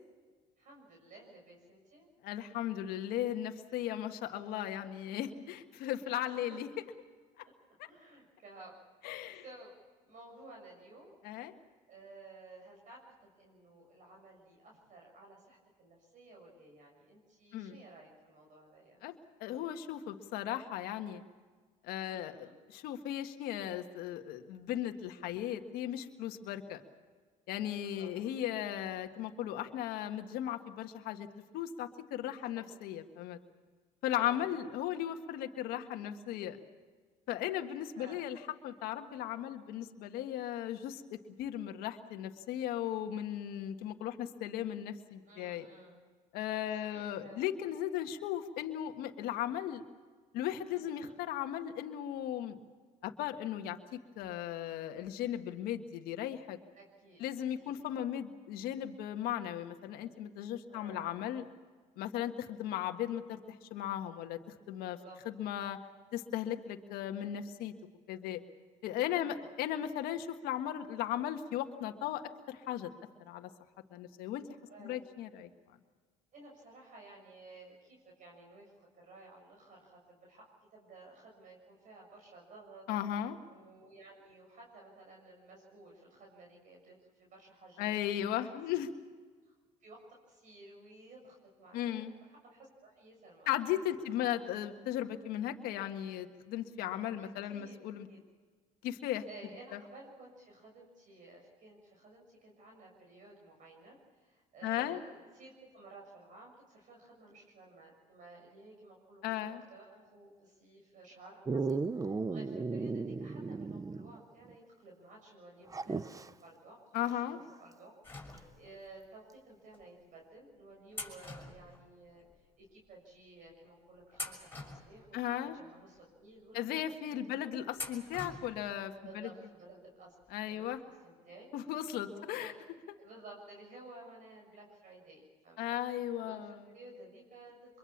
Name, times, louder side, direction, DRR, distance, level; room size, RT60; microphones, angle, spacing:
voice 1, 0.6-2.1 6.1-6.4 7.4-7.5 7.9-8.8 9.0-9.8 10.0-11.1 11.9-19.0 22.1-22.6 27.7-28.2 32.4-32.7 34.1-34.7 38.0-38.3 45.2-46.1 46.8-47.5 50.7-51.1 56.7-57.7 60.7-61.1 64.8-65.2 69.1-69.5 74.7-75.0 76.3-80.4 80.7-82.8 83.5-88.5 89.4-89.5 89.8-93.6 94.0-94.3 97.1-98.2 99.2-117.9 118.2-126.6 127.1-127.4 129.0-131.5 132.1-132.7 132.9-135.8 136.2-137.6, right 2 dB, 55° right, 0 dB, 6.8 m, -55 dB
voice 2, 2.2-6.7 7.4-7.5 7.8-7.9 9.0-9.4 11.2-11.5 17.5-17.8 19.0-21.2 21.8-26.8 27.5-31.3 31.5-33.4 34.0-36.6 37.3-38.4 38.6-45.7 46.3-49.8 50.3-52.6 53.0-56.6 57.2-61.5 62.0-64.4 64.7-65.0 65.2-65.8 66.1-67.7 68.1-68.4 68.8-72.2 72.5-72.9 73.3-73.5 73.9-74.5 74.8-75.5 82.9-83.4 87.8-88.9 91.7-92.1 93.5-98.1 98.8-99.2 104.6-105.0 109.2-109.6 116.9-117.4 125.1-125.6 126.5-129.3 130.3-130.8 131.5-132.5 135.6-136.7, left 11 dB, 75° left, 5 dB, 1.7 m, -37 dB
Dog, 111.5-114.2 114.5-114.6 115.7-116.3 118.4-118.5, right 4 dB, 20° right, 0.8 m, -35 dB
sound 1, 118.0-118.9 119.7-119.8 120.9-122.4 122.6-122.7 123.5-123.7 124.1-125.4 126.0-126.1 127.7-128.7 129.0-129.1 130.3-130.4 130.7-130.8, left 2 dB, 15° left, 6.3 m, -45 dB
25.0 x 23.0 x 7.3 m, 1.5 s
supercardioid pair, 90°, 16 cm